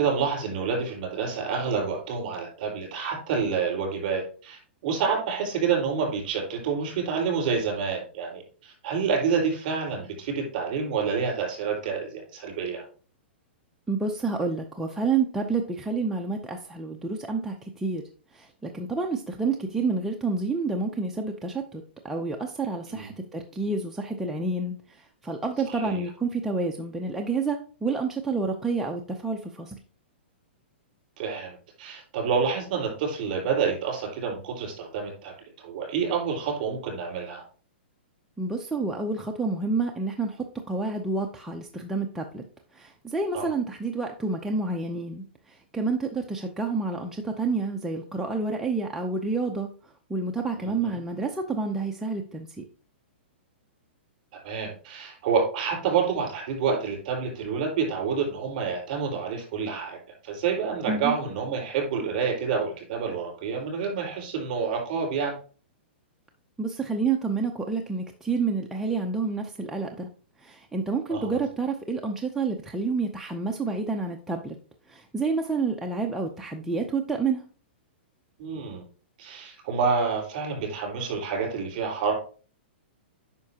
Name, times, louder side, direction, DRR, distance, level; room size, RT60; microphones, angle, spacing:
voice 1, 0.0-12.8 22.8-23.1 25.7-26.1 31.2-37.4 43.3-43.5 50.6-51.0 54.4-60.0 60.2-65.4 71.1-71.4 78.4-78.8 79.2-82.1, right 5 dB, 45° right, 0 dB, 4.2 m, -28 dB
voice 2, 13.9-18.0 18.3-24.7 25.2-29.8 38.4-42.4 42.7-45.2 45.7-49.7 50.1-52.6 60.9-61.1 66.6-70.1 70.4-74.5 74.9-77.4, right 4 dB, 5° right, 1 dB, 0.5 m, -29 dB
9.5 x 5.8 x 2.8 m, 0.39 s
hypercardioid pair, 155°, 6 cm